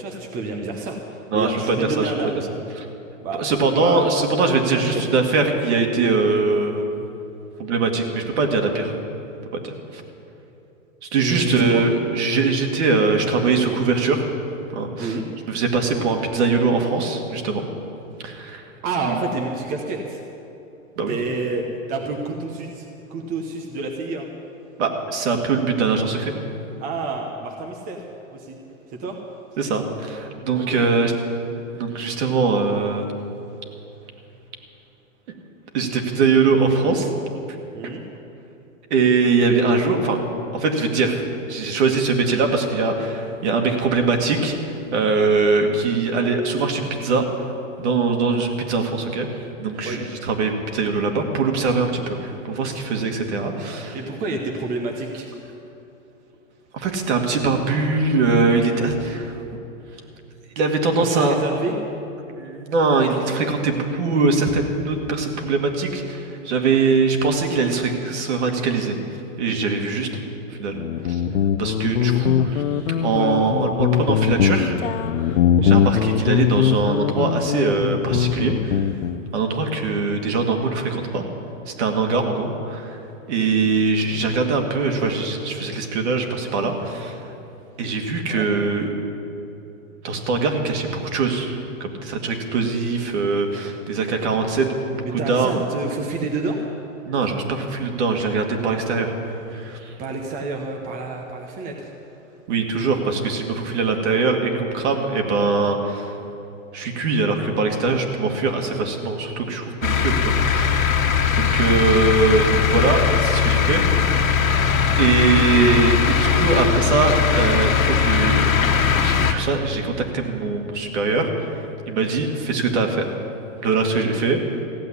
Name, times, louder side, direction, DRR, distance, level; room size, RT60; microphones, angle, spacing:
voice 1, 0.0-2.3 3.2-4.1 4.8-5.0 11.2-11.8 15.0-15.2 18.8-20.2 21.1-24.3 26.8-28.0 28.3-28.6 29.0-29.2 30.6-30.8 37.7-38.0 49.8-50.0 53.9-55.5 61.0-61.8 72.1-72.2 73.2-73.3 84.1-84.2 88.3-88.5 95.0-96.6 100.0-101.9 112.1-112.2 122.1-122.3, right 3 dB, 20° right, 2 dB, 1.1 m, -28 dB
voice 2, 1.3-2.1 2.8-2.9 3.3-6.9 7.6-8.9 9.5-10.0 11.1-14.3 14.7-15.2 15.5-17.7 18.2-18.7 19.1-19.2 21.0-21.2 24.8-26.3 29.6-31.1 31.7-33.0 35.7-37.1 38.9-40.2 40.5-47.3 47.8-54.0 56.7-59.4 60.6-61.4 62.4-69.0 69.4-70.1 70.5-70.8 71.1-71.2 71.6-72.6 73.0-74.8 75.3-78.9 79.3-81.2 81.7-83.0 83.3-87.3 87.8-88.9 90.0-94.8 95.1-95.6 97.1-99.9 102.5-106.2 106.7-111.0 111.3-113.8 115.0-123.2 123.6-124.4, right 4 dB, 60° right, 3 dB, 2.2 m, -22 dB
Guitar, 70.7-79.2, left 9 dB, 60° left, 0.8 m, -21 dB
sound 1, 109.8-119.3, left 7 dB, 85° left, 1.5 m, -19 dB
15.5 x 7.9 x 9.9 m, 2.9 s
hypercardioid pair, 145°, 40 cm